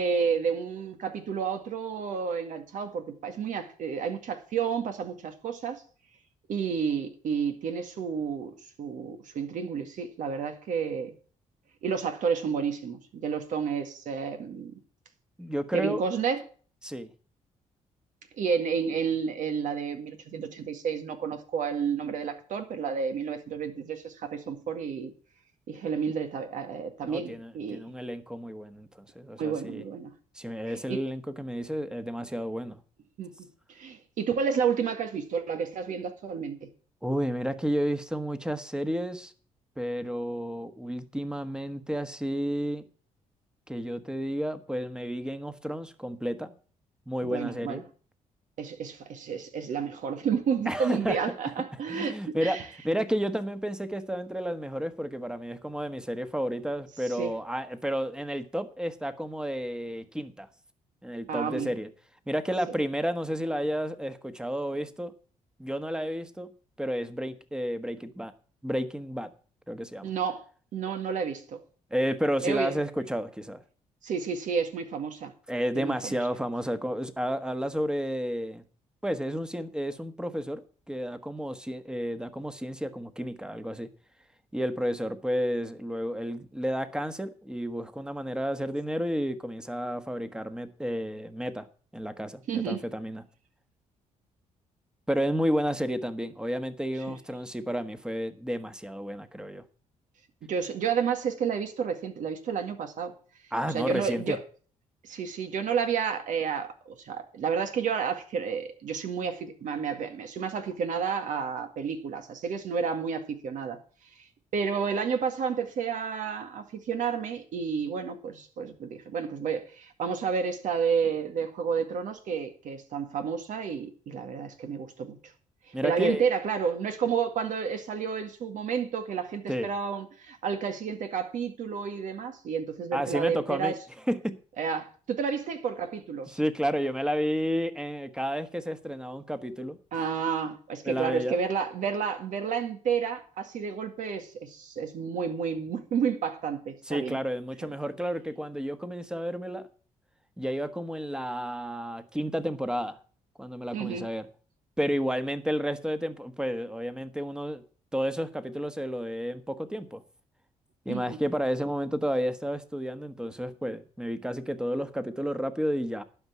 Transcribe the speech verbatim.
eh, de un capítulo a otro enganchado, porque es muy, eh, hay mucha acción, pasan muchas cosas y, y tiene su, su, su intríngulis, sí, la verdad es que... Y los actores son buenísimos. Yellowstone es eh, Yo creo... Kevin Costner. Sí. Y en, en, en, en la de mil ochocientos ochenta y seis no conozco el nombre del actor, pero la de mil novecientos veintitrés es Harrison Ford y, y Helen Mildred eh, también. No, tiene, y... tiene un elenco muy bueno, entonces. O muy sea, bueno, si, muy bueno. si es el y... elenco que me dice, es demasiado bueno. ¿Y tú cuál es la última que has visto, la que estás viendo actualmente? Uy, mira que yo he visto muchas series, pero últimamente así que yo te diga, pues me vi Game of Thrones completa. Muy buena bueno, serie. Vale. Es, es, es, es la mejor del mundo mundial. Mira, mira que yo también pensé que estaba entre las mejores porque para mí es como de mis series favoritas, pero, sí. ah, pero en el top está como de quinta, en el top ah, de series. Mira que la sí. primera, no sé si la hayas escuchado o visto, yo no la he visto, pero es Break, eh, Breaking Bad, Breaking Bad, creo que se llama. No, no, no la he visto. Eh, pero sí he la has escuchado quizás. Sí, sí, sí, es muy famosa. Es demasiado famosa. Habla sobre, pues es un, es un profesor que da como, eh, da como ciencia, como química, algo así. Y el profesor, pues, luego él le da cáncer y busca una manera de hacer dinero y comienza a fabricar met, eh, meta en la casa, metanfetamina. Pero es muy buena serie también. Obviamente Game of Thrones sí para mí fue demasiado buena, creo yo. Yo, yo además es que la he visto reciente, la he visto el año pasado. Ah, o sea, no, yo reciente. No, yo, sí, sí, yo no la había... Eh, o sea, la verdad es que yo, eh, yo soy, muy me, me, soy más aficionada a películas, a series no era muy aficionada. Pero el año pasado empecé a aficionarme y bueno, pues, pues dije, bueno, pues voy, vamos a ver esta de, de Juego de Tronos que, que es tan famosa y, y la verdad es que me gustó mucho. Mira la que... vi entera, claro, no es como cuando salió en su momento que la gente sí. esperaba un, al siguiente capítulo y demás, y entonces... Así me tocó a mí. Es... eh, ¿Tú te la viste por capítulos? Sí, claro, yo me la vi eh, cada vez que se estrenaba un capítulo. Ah, es que claro, es que verla, verla, verla entera así de golpe es, es, es muy, muy, muy, muy impactante. Sí, bien. Claro, es mucho mejor, claro, que cuando yo comencé a vérmela, ya iba como en la quinta temporada, cuando me la comencé uh-huh. a ver. Pero igualmente el resto de tiempo, pues obviamente uno, todos esos capítulos se lo ve en poco tiempo. Y más que para ese momento todavía estaba estudiando, entonces pues me vi casi que todos los capítulos rápido y ya,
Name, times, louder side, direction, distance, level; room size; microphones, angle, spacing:
voice 1, 0.0-5.8 6.5-11.2 11.8-14.7 15.7-16.4 18.4-25.1 25.7-27.8 29.4-30.1 30.9-31.0 33.2-33.3 33.7-36.7 47.2-47.8 48.6-52.6 57.2-57.3 61.3-61.7 70.0-70.4 70.7-71.6 72.4-72.8 74.0-75.3 75.8-75.9 92.5-92.8 97.1-97.2 100.5-103.1 103.7-104.4 105.0-113.8 114.2-114.3 114.5-125.2 125.7-133.7 134.6-136.3 139.9-147.2 147.6-147.7 153.7-154.1 160.9-161.2, right 6 dB, 70° right, 2.0 m, -30 dB
voice 2, 15.4-16.0 16.8-17.1 27.0-29.8 30.3-32.8 37.0-39.3 39.8-42.8 43.7-46.5 47.1-47.8 50.6-51.2 51.9-60.5 61.0-61.9 62.3-65.1 65.6-66.5 66.8-68.3 68.6-69.3 69.7-70.1 71.9-73.6 75.5-78.6 79.0-83.9 84.5-91.7 91.9-93.2 95.1-99.6 103.5-104.4 125.7-126.2 129.5-129.7 132.9-133.7 134.1-134.4 136.3-140.0 140.8-141.4 146.8-149.7 150.4-153.0 153.4-154.3 154.8-157.6 157.9-160.0 160.8-166.0, equal, 5° right, 1.4 m, -31 dB
11.5 x 5.4 x 8.6 m
supercardioid pair, 70°, 14 cm